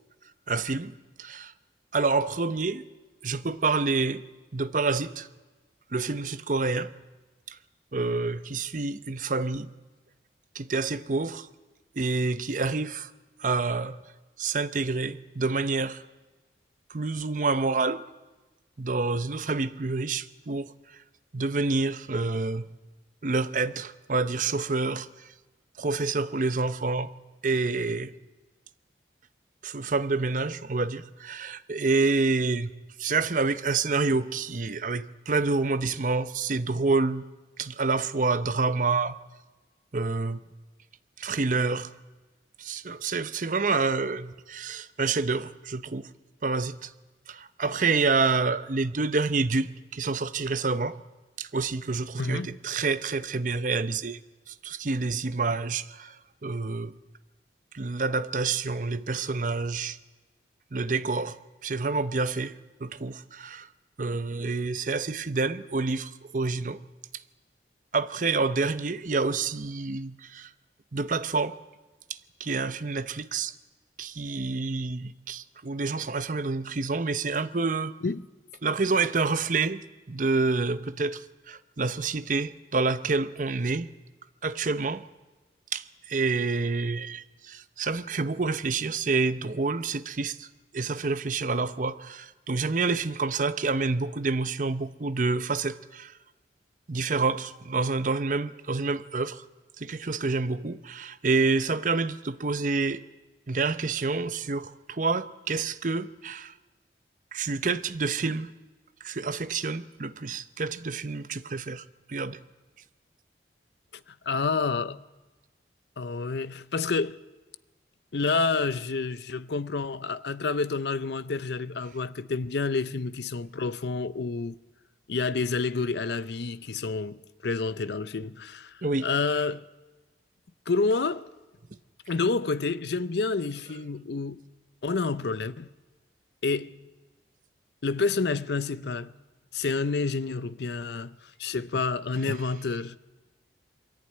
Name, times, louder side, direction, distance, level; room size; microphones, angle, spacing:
voice 1, 0.5-0.9 1.2-1.5 1.9-2.8 3.2-4.2 4.5-5.3 5.9-6.9 7.5-7.6 7.9-9.7 10.5-11.5 12.0-13.1 13.4-14.0 14.4-16.0 16.9-18.0 18.8-21.0 21.3-22.7 23.2-25.3 25.8-27.1 27.4-28.1 29.6-32.7 33.0-37.2 37.6-39.2 39.9-40.4 41.2-41.9 42.6-46.1 46.4-46.9 47.3-51.0 51.4-54.2 54.5-56.2 56.4-56.9 57.7-60.0 60.7-61.4 61.6-63.7 64.0-66.8 67.9-70.5 70.9-71.6 72.4-73.5 74.0-78.0 78.6-83.9 84.4-85.0 85.7-90.5 90.7-96.1 96.9-99.4 99.8-103.0 103.5-106.5 107.3-108.5 109.0-112.4 128.8-129.1 142.2-142.4, right 3 dB, 45° right, 0.7 m, -28 dB
voice 2, 52.2-52.5 78.0-78.2 114.3-115.0 116.0-117.2 118.1-124.5 125.1-129.6 130.7-131.3 132.1-134.4 134.8-135.7 136.4-136.8 137.8-139.1 139.5-143.0, left 4 dB, 70° left, 0.6 m, -29 dB
23.5 x 14.0 x 9.5 m
head